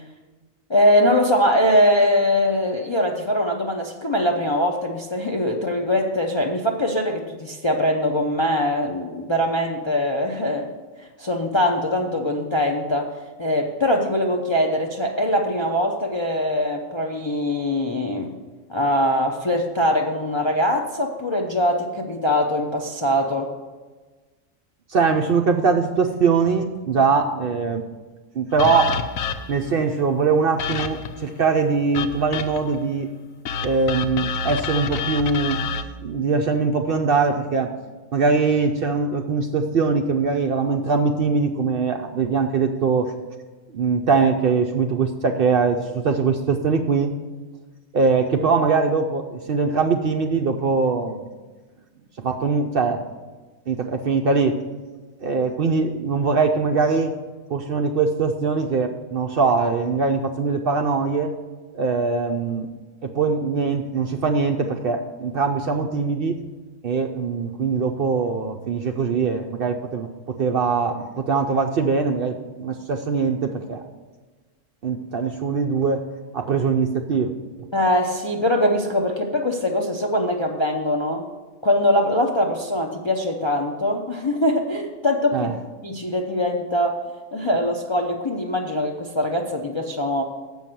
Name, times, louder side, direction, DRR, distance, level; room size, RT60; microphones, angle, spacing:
voice 1, 0.7-10.7 11.0-13.1 13.4-18.3 18.7-23.5 77.7-81.2 81.6-85.5 85.8-87.0 87.3-90.2, left 1 dB, 35° left, 1 dB, 0.4 m, -22 dB
voice 2, 24.9-27.8 28.3-28.9 29.5-33.1 33.6-35.6 36.0-37.7 38.1-43.1 43.7-47.1 47.9-51.3 52.2-53.0 53.7-54.6 55.2-57.1 57.5-61.3 61.7-62.7 63.0-66.4 66.8-73.8 74.8-76.0 76.3-77.3 85.3-85.5, right 4 dB, 60° right, 4 dB, 0.6 m, -22 dB
sound 1, 28.6-29.7 30.6-31.2 31.9-32.8 33.5-35.8, left 5 dB, 85° left, 1.0 m, -28 dB
7.6 x 5.6 x 7.5 m, 1.3 s
omnidirectional pair, 1.4 m